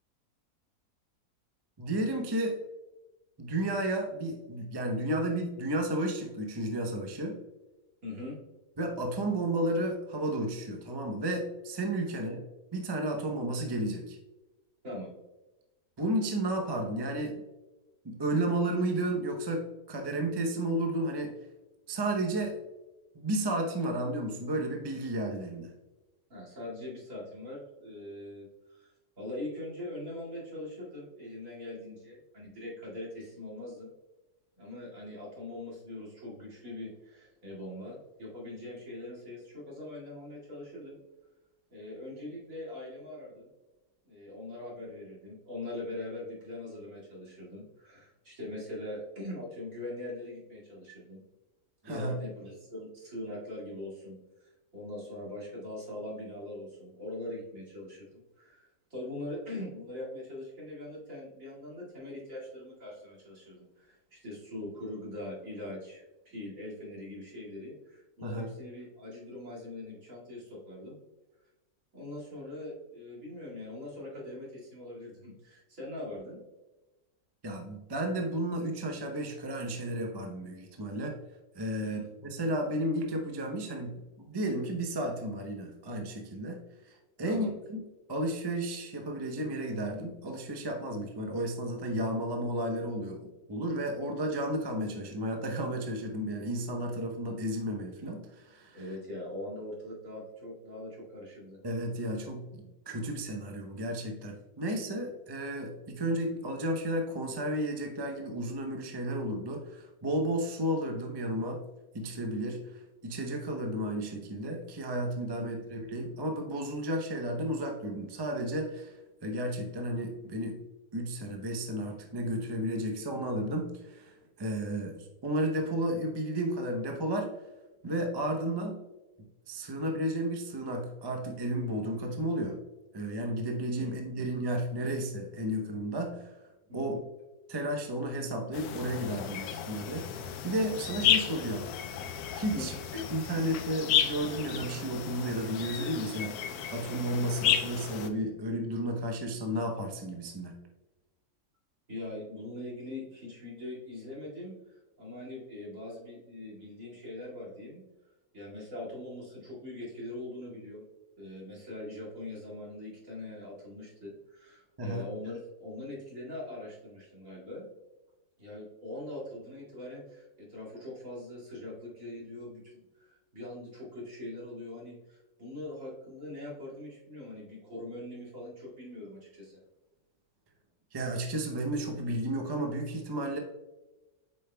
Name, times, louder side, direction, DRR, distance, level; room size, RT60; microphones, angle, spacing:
voice 1, 1.8-2.6 3.4-7.4 8.8-12.4 12.7-14.2 16.0-17.4 18.0-21.3 21.9-22.6 23.1-25.7 51.8-52.2 68.2-68.5 77.4-81.2 81.5-86.9 87.2-87.8 88.1-98.8 101.6-111.6 111.9-112.6 113.0-120.6 120.9-127.3 127.8-128.8 129.5-132.6 132.9-136.3 136.7-136.9 137.5-141.6 142.3-142.7 143.1-150.6 164.8-165.1 180.9-183.4, right 1 dB, 35° right, 2 dB, 0.4 m, -33 dB
voice 2, 8.0-8.4 14.8-15.1 26.3-33.9 34.6-41.0 41.7-43.5 44.0-51.2 51.9-54.2 54.4-71.0 71.9-76.4 81.8-82.1 87.2-87.5 98.7-101.6 115.4-115.5 133.9-134.0 136.7-137.0 142.5-142.7 151.9-157.8 158.3-160.9 161.2-167.6 168.4-179.6, left 1 dB, 55° right, -6 dB, 2.7 m, -42 dB
sound 1, 138.5-148.1, left 9 dB, 75° left, 1.1 m, -32 dB
8.2 x 5.3 x 2.2 m, 1.1 s
omnidirectional pair, 1.7 m